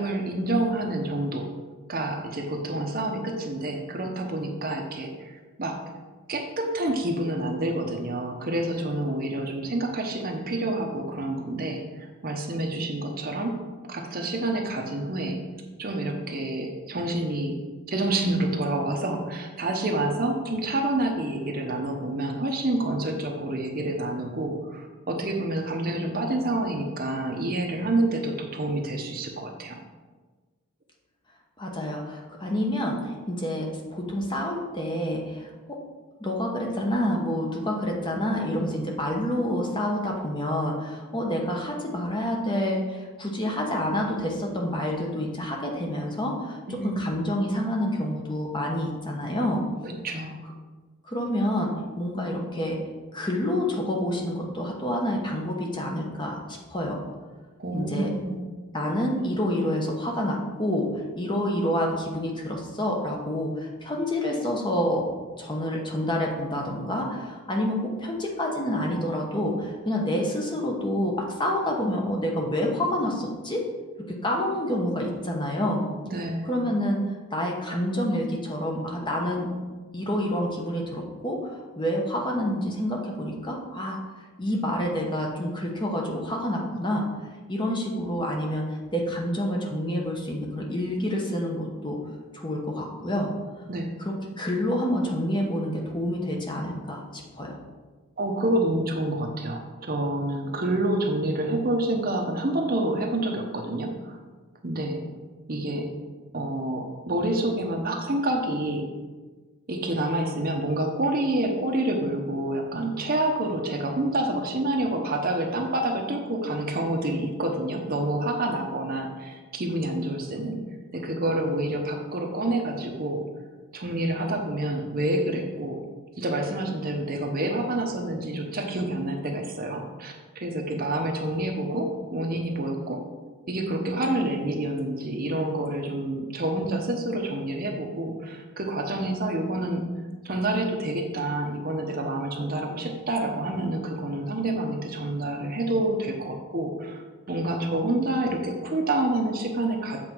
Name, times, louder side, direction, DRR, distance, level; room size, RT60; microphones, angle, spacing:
voice 1, 0.0-1.5 1.9-5.3 5.6-5.8 6.3-13.6 13.9-15.4 15.8-17.5 17.9-29.8 46.7-47.1 49.8-50.4 57.6-58.4 76.0-76.5 93.7-93.9 98.2-104.2 104.6-105.0 105.5-105.9 106.3-108.9 109.7-120.6 120.9-123.2 123.7-125.8 126.2-133.0 133.5-139.9 140.2-147.0 147.3-150.0, right 1 dB, 40° right, 2 dB, 0.9 m, -28 dB
voice 2, 31.6-35.8 36.2-49.6 51.0-52.8 53.1-57.0 57.7-58.1 58.7-65.1 65.4-73.7 74.1-75.8 76.4-77.0 77.3-79.5 79.9-84.0 84.4-87.0 87.5-88.6 88.9-92.0 92.3-93.3 94.0-97.6, left 1 dB, 20° left, 0 dB, 1.0 m, -28 dB
7.8 x 4.2 x 6.1 m, 1.3 s
head